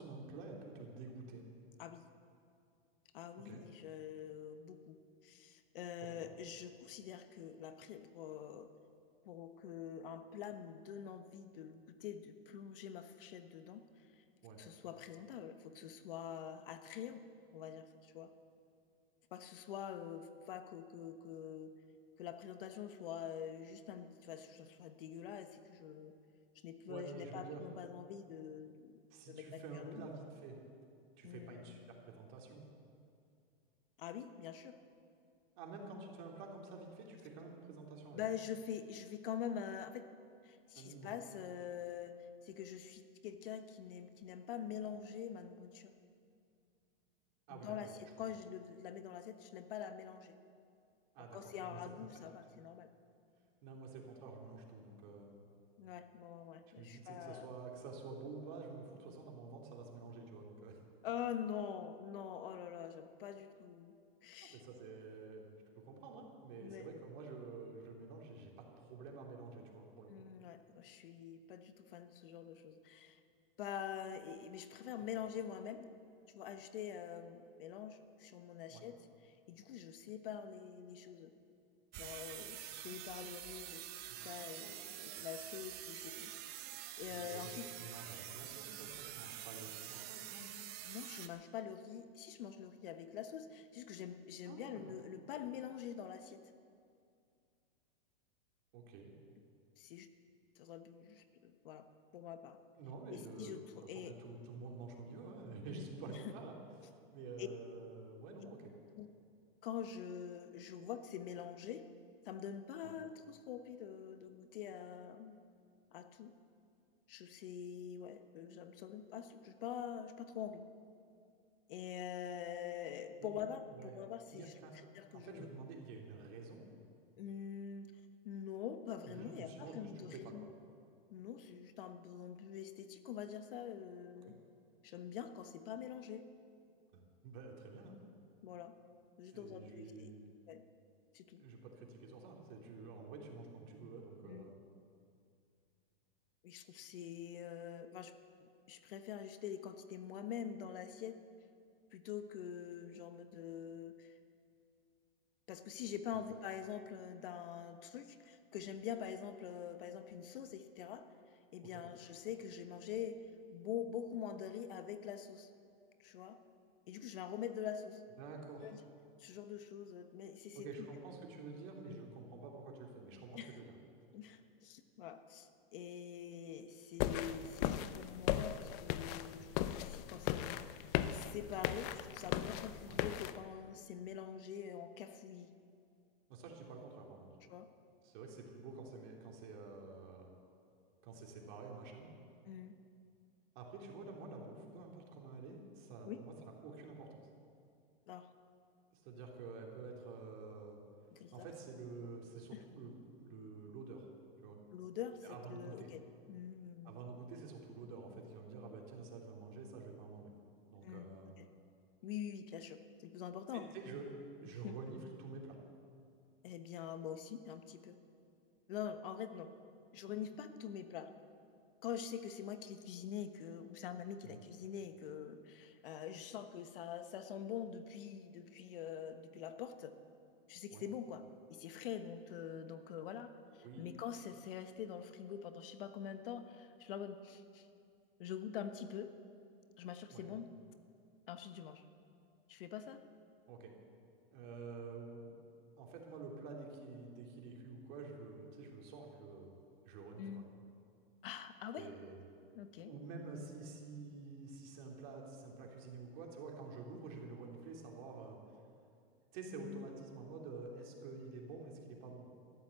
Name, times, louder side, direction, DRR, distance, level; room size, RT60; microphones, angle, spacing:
voice 1, 0.0-1.4 3.4-3.6 6.0-6.3 14.4-14.6 26.9-27.6 29.1-30.6 31.2-31.8 32.1-32.7 35.6-38.2 40.8-41.1 47.5-47.9 51.1-51.9 53.6-55.4 56.7-60.8 64.4-70.1 78.7-78.9 87.1-87.5 87.8-90.5 94.5-94.9 98.7-99.1 102.8-103.7 103.9-106.5 106.8-108.8 112.8-113.0 123.2-123.5 123.7-124.0 124.3-124.7 125.1-126.6 129.0-130.5 134.3-134.4 136.9-138.0 139.3-140.3 141.4-144.6 156.1-156.2 161.7-161.9 168.2-168.7 170.5-173.7 182.9-183.0 186.3-187.3 188.0-190.3 191.0-192.1 193.5-196.3 196.6-197.2 198.9-200.8 201.3-204.1 204.4-204.6 205.2-205.9 206.8-210.3 210.7-211.4 213.5-215.6 224.2-224.4 230.7-230.9 233.6-233.9 240.1-240.3 243.5-243.7 244.3-245.3 245.8-249.5 249.8-250.2 251.7-252.2 252.8-258.4 259.3-262.3, right 4 dB, 50° right, 0 dB, 3.1 m, -49 dB
voice 2, 3.1-5.0 5.2-8.7 9.2-13.8 14.2-14.3 14.6-17.2 17.5-18.3 19.3-21.8 22.2-26.1 26.5-30.1 31.2-31.7 34.0-34.8 38.1-40.1 40.4-45.9 47.5-50.4 51.3-52.9 55.8-57.5 61.0-63.9 64.2-64.6 66.6-66.9 70.1-73.2 73.6-75.9 76.3-81.3 81.9-83.9 84.2-86.3 87.0-87.7 90.8-96.4 99.8-100.1 100.5-101.9 102.1-102.6 103.1-104.1 105.7-106.3 107.4-107.5 108.9-109.1 109.6-111.9 112.2-115.4 115.9-116.3 117.1-120.7 121.7-124.5 124.9-125.5 127.2-127.9 128.2-130.5 131.1-134.4 134.8-136.3 138.4-138.8 139.2-140.1 140.5-140.7 141.1-141.4 144.3-144.5 146.4-148.1 148.7-151.2 151.9-154.1 155.5-161.1 161.5-165.5 166.0-166.4 166.9-168.0 168.6-168.9 169.2-170.7 171.9-172.0 173.3-173.5 174.1-185.5 187.5-187.7 192.4-192.7 196.0-196.2 198.1-198.3 201.1-201.5 202.5-202.6 204.7-206.0 206.3-206.9 210.8-211.1 211.4-211.5 212.0-213.7 214.6-214.7 216.4-218.0 218.7-219.5 219.9-221.1 221.8-230.0 230.5-231.2 231.5-237.7 238.2-239.1 239.8-240.5 241.3-241.8 242.5-243.0 250.2-250.4 251.2-251.9 252.5-252.9 259.5-259.8, left 9 dB, 60° left, 9 dB, 1.2 m, -46 dB
sound 1, 81.9-91.3, right 13 dB, 30° right, 0.9 m, -47 dB
sound 2, 177.0-183.4, left 12 dB, 40° left, 0.6 m, -38 dB
13.0 x 11.5 x 7.8 m, 2.3 s
hypercardioid pair, 135°, 31 cm